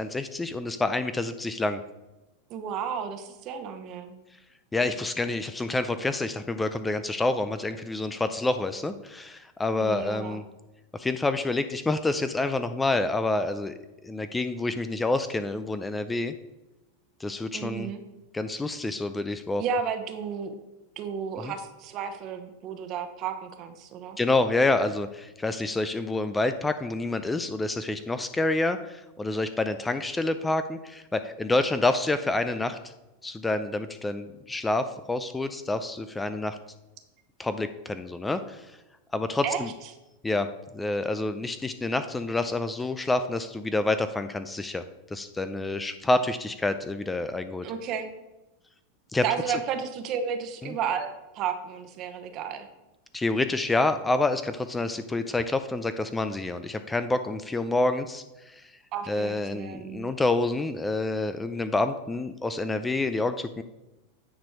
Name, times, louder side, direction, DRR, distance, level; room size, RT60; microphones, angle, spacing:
voice 1, 0.0-1.8 4.7-10.4 10.9-16.3 17.2-17.9 18.3-19.6 21.4-21.5 24.2-32.8 33.2-36.6 37.4-38.7 39.1-39.7 40.2-44.8 45.1-47.7 49.1-49.6 50.6-50.7 53.1-58.7 59.1-63.6, left 2 dB, 10° left, 10 dB, 0.4 m, -28 dB
voice 2, 2.5-4.1 9.8-10.4 17.5-18.0 19.6-20.5 21.0-24.2 39.4-39.6 47.6-48.1 49.2-52.7 58.9-60.1, right 7 dB, 45° right, 8 dB, 1.0 m, -32 dB
9.3 x 4.3 x 4.7 m, 1.0 s
supercardioid pair, 125°, 0 cm